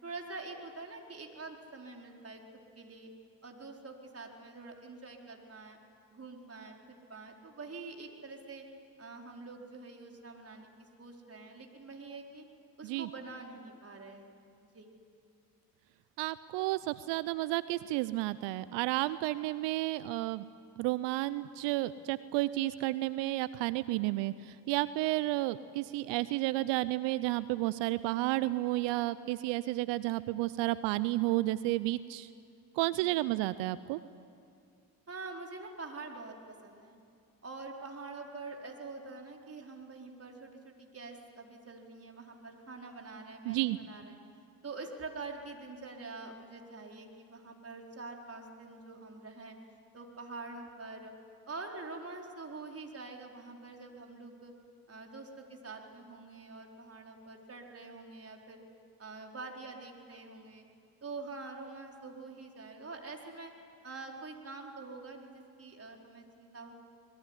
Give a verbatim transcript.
थोड़ा-सा एक होता है ना कि एकांत समय मिलता है खुद के लिए और दोस्तों के साथ में थोड़ा एन्जॉय करना है, घूम पाएँ, फिर पाएँ, तो वही एक तरह से अ, हम लोग जो है योजना बनाने की सोच रहे हैं, लेकिन वही है कि उसको जी। बना नहीं पा रहे हैं। जी। आपको सबसे ज़्यादा मज़ा किस चीज़ में आता है? आराम करने में, अ, रोमांचचक कोई चीज़ करने में या खाने-पीने में? या फिर अ, किसी ऐसी जगह जाने में जहाँ पे बहुत सारे पहाड़ हों या किसी ऐसी जगह जहाँ पे बहुत सारा पानी हो जैसे बीच? कौन-सी जगह मज़ा आता है आपको? हाँ, मुझे ना पहाड़ बहुत पसंद हैं और पहाड़ों पर ऐसा होता है ना कि हम वहीं पर छोटी-छोटी गैस अभी चल रही है, वहाँ पर खाना बना रहे हैं, जी। मैगी बना रहे हैं। तो इस प्रकार की दिनचर्या मुझे चाहिए कि वहाँ पर चार पाँच दिन जो हम रहें, तो पहाड़ों पर और रोमांच तो हो ही जाएगा वहाँ पर जब हम लोग अ, दोस्तों के साथ में होंगे और पहाड़ों पर चढ़ रहे होंगे या फिर अ, वादियाँ देख रहे होंगे। तो हाँ, रोमांच तो हो ही जाएगा और ऐसे में अ, कोई काम तो होगा नहीं जिसकी अ, हमें चिंता हो।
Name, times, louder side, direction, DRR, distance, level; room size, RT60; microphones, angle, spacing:
voice 1, 0.0-3.1 3.4-5.8 6.1-8.6 9.0-10.7 11.0-12.5 12.8-14.3 14.7-14.9 32.9-33.2 35.1-37.0 37.4-44.2 44.6-49.6 49.9-51.1 51.5-54.5 54.9-58.6 59.0-60.6 61.0-63.5 63.8-66.7, right 3 dB, 30° right, 1 dB, 4.6 m, -46 dB
voice 2, 16.2-20.4 20.8-32.3 32.8-34.0 43.5-43.8, right 18 dB, 70° right, 16 dB, 0.7 m, -32 dB
24.5 x 21.0 x 9.9 m, 2.3 s
hypercardioid pair, 55°, 45 cm